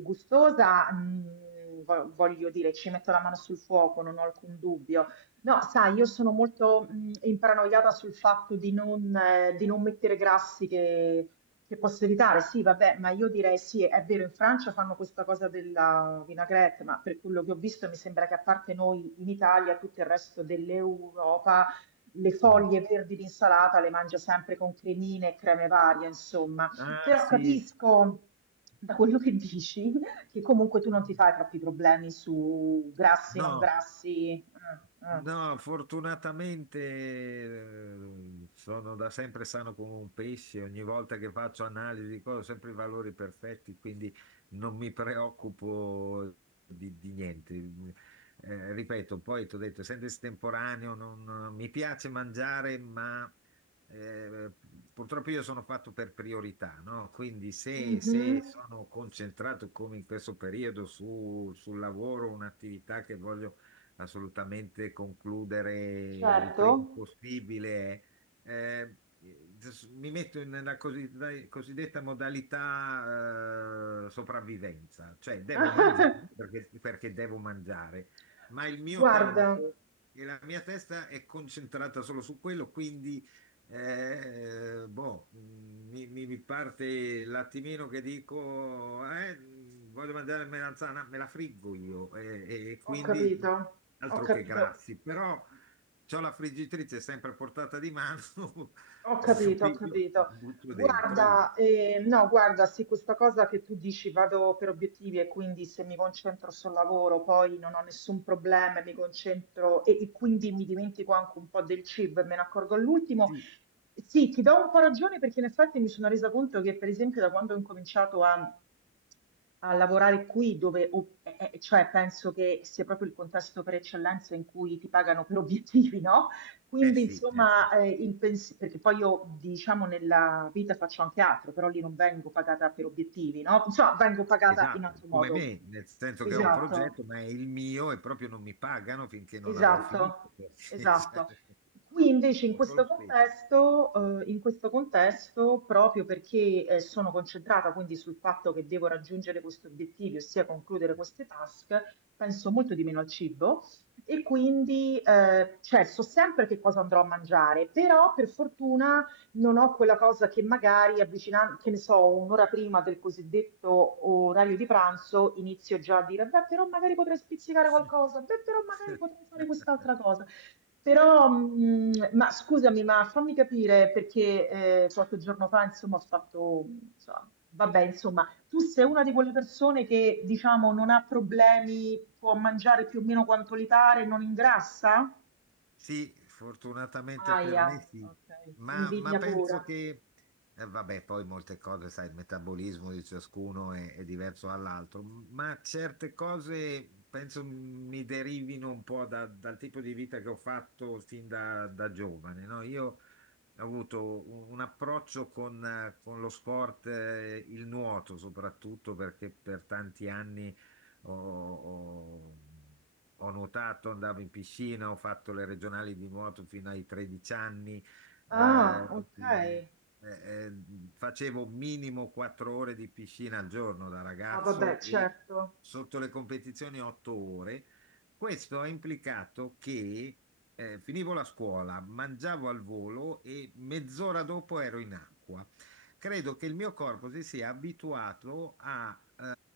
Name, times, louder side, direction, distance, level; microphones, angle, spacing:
voice 1, 0.0-11.3 11.7-21.8 22.1-28.2 28.9-35.2 57.8-58.4 66.2-66.9 75.5-76.2 79.0-79.6 92.9-93.6 94.1-94.7 99.0-100.3 100.7-113.5 114.1-118.6 119.6-135.4 136.2-136.9 139.5-140.2 140.7-141.3 141.9-151.9 152.2-153.8 154.1-170.5 170.9-176.8 177.1-177.2 177.5-185.1 187.2-187.8 188.3-188.4 188.7-189.6 218.3-219.7 224.3-225.5, right 6 dB, 60° right, 0.4 m, -26 dB
voice 2, 26.8-27.6 31.0-31.1 33.3-33.7 35.1-46.4 46.7-53.3 53.9-68.0 68.4-69.0 69.2-76.1 76.4-79.7 80.1-93.5 94.0-95.7 96.1-100.0 100.3-101.4 113.3-113.4 126.8-127.5 134.5-134.8 135.1-140.1 140.4-141.2 142.5-143.1 150.9-151.0 167.8-167.9 168.7-169.0 169.4-169.5 185.8-188.1 188.6-190.0 190.6-203.3 203.6-212.8 213.2-219.6 220.0-225.1 225.6-227.6 228.2-230.1 230.6-239.4, right 3 dB, 80° right, 2.6 m, -38 dB
head